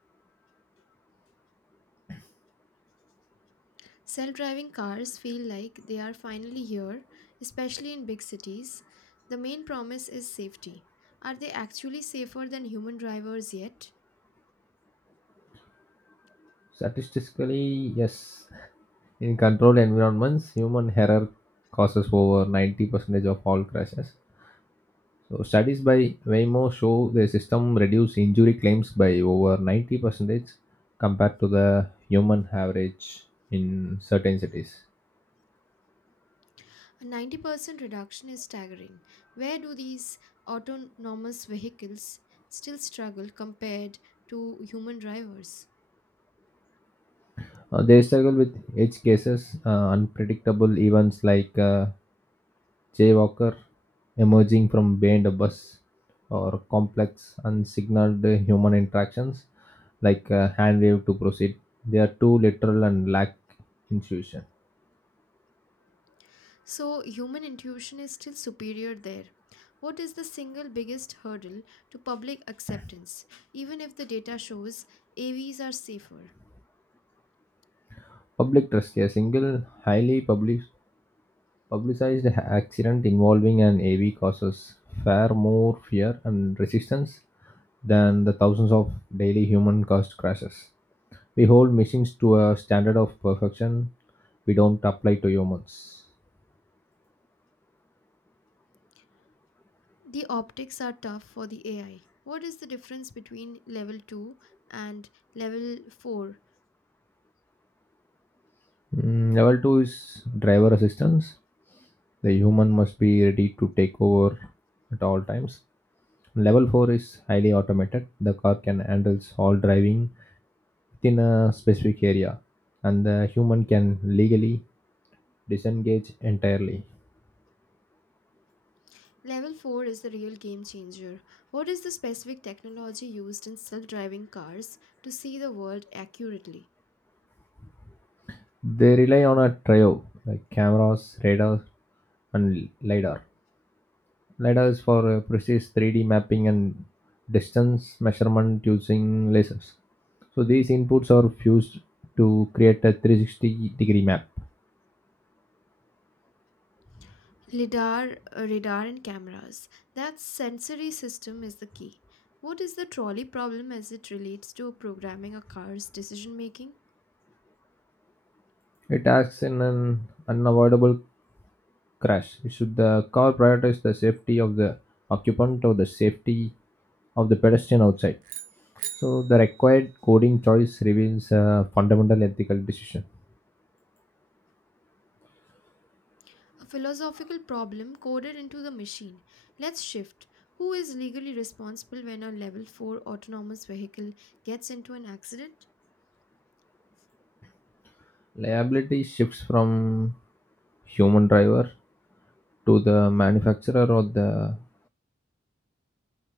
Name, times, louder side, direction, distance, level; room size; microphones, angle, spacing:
voice 1, 3.8-10.8 11.2-13.9 36.6-40.2 40.5-42.2 42.5-43.9 44.3-45.6 66.3-74.8 75.2-76.3 100.0-102.0 102.3-104.3 104.7-105.1 105.3-106.4 128.9-134.7 135.0-136.6 149.0-149.1 157.0-157.1 157.5-161.9 162.4-166.7 186.7-190.1 190.6-195.5, left 5 dB, 80° left, 0.5 m, -35 dB
voice 2, 16.7-18.7 19.2-21.3 21.8-24.1 25.3-30.4 31.0-33.2 33.5-34.8 47.4-51.9 52.9-53.5 54.2-55.8 56.3-59.4 59.7-59.8 60.0-61.5 61.8-63.3 63.9-64.4 72.7-72.8 78.4-80.7 81.7-87.2 87.8-90.7 91.4-93.9 94.5-96.1 108.9-111.3 111.7-111.8 112.2-114.3 115.0-115.6 116.4-120.1 121.0-122.4 122.8-124.6 125.5-126.8 138.3-138.4 138.6-141.6 142.3-143.2 144.4-146.8 147.3-149.7 150.4-151.8 152.2-154.2 168.9-171.0 172.0-174.7 175.1-176.5 177.2-178.1 179.0-183.0 198.4-200.1 200.9-201.7 202.7-204.6, left 1 dB, 10° left, 0.3 m, -21 dB
sound 1, 178.2-180.5, right 11 dB, 45° right, 0.9 m, -40 dB
8.7 x 4.3 x 3.3 m
head